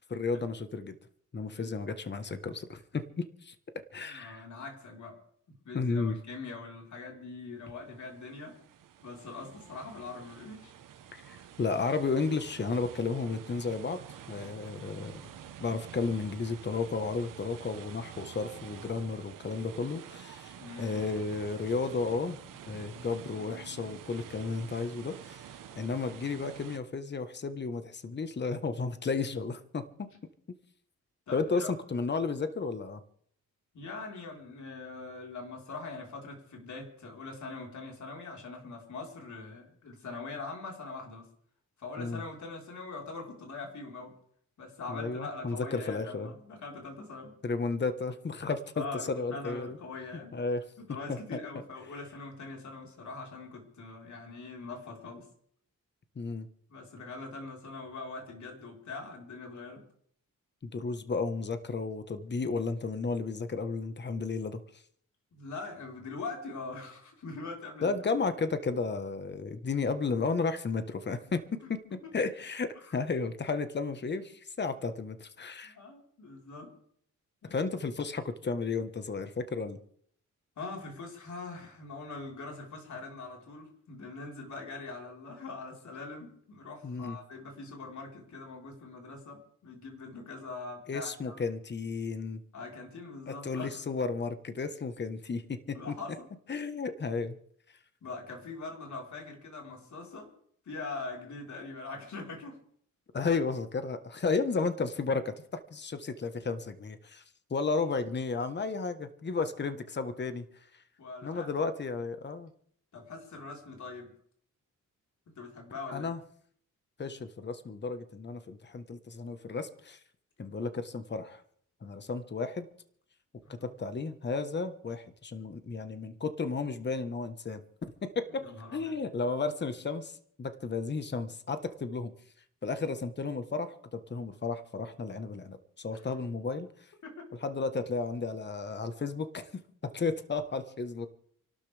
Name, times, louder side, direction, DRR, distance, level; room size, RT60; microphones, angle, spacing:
voice 1, 0.1-1.0 1.3-3.5 3.9-4.4 5.7-6.1 11.1-14.0 14.3-15.2 15.6-22.4 22.7-25.5 25.7-29.9 31.3-33.0 42.0-42.2 44.9-46.3 47.4-49.8 50.3-50.6 51.1-51.2 56.1-56.5 60.6-64.8 67.8-71.4 71.7-71.8 72.1-75.7 77.5-79.8 86.8-87.2 90.9-92.4 93.3-95.6 96.5-97.4 103.1-107.2 107.5-110.4 111.2-112.5 115.9-116.2 117.0-120.0 120.4-121.4 121.8-122.7 123.5-127.6 128.1-128.4 128.7-132.1 132.6-136.9 137.4-139.5 139.9-141.1, left 4 dB, 35° left, 10 dB, 1.2 m, -33 dB
voice 2, 4.0-5.2 5.6-8.6 9.0-10.7 20.6-21.0 31.3-31.7 33.7-41.3 41.8-44.1 44.6-47.3 48.8-50.4 50.8-55.3 56.7-59.8 65.3-68.1 71.6-71.7 72.0-72.1 72.8-72.9 75.6-76.7 77.4-77.6 80.6-91.4 92.5-93.8 95.7-96.3 98.0-100.3 100.6-102.6 111.0-111.7 112.9-114.1 115.3-116.1 123.4-123.7 128.4-129.0 135.9-136.0 137.0-137.4, left 3 dB, 65° left, 0 dB, 4.4 m, -42 dB
sound 1, 7.8-26.8, right 10 dB, 90° right, 1.1 m, -48 dB
29.0 x 12.5 x 3.4 m, 0.63 s
wide cardioid pair, 125°, 31 cm